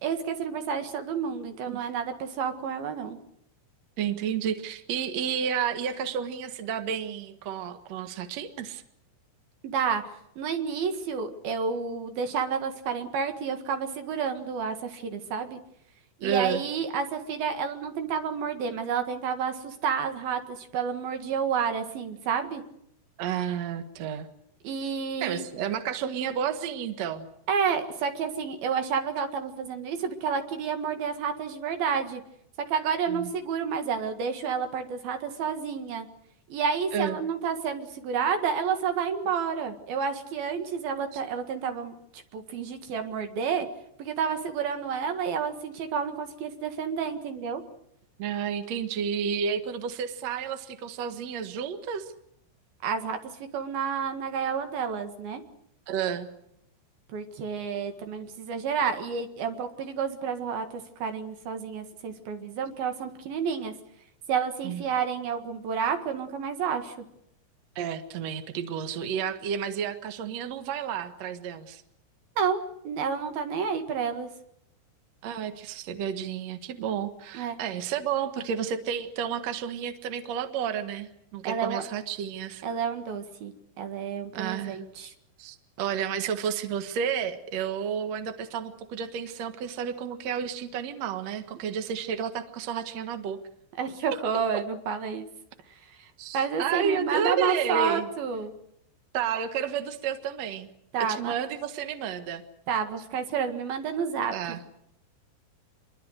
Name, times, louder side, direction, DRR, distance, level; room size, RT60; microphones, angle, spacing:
voice 1, 0.0-3.2 9.6-10.0 10.4-15.6 16.2-22.6 24.6-25.4 27.5-32.2 32.7-36.1 36.5-43.7 44.0-47.6 52.8-55.4 57.1-63.7 64.3-66.9 72.4-74.3 77.3-77.6 81.4-81.8 82.6-85.1 93.8-95.3 96.0-96.1 96.3-98.5 100.9-101.3 102.7-104.3, right 6 dB, 60° right, 7 dB, 3.0 m, -30 dB
voice 2, 4.0-8.8 16.2-16.6 23.2-24.3 25.2-27.3 33.1-33.3 36.9-37.2 41.1-41.2 48.2-52.1 55.9-56.3 64.6-64.8 67.7-71.8 75.2-82.6 84.3-84.8 85.4-93.4 96.2-98.1 99.1-100.7 101.0-102.4 104.3-104.6, right 7 dB, 80° right, 8 dB, 1.5 m, -31 dB
26.0 x 22.5 x 6.5 m, 0.76 s
omnidirectional pair, 5.8 m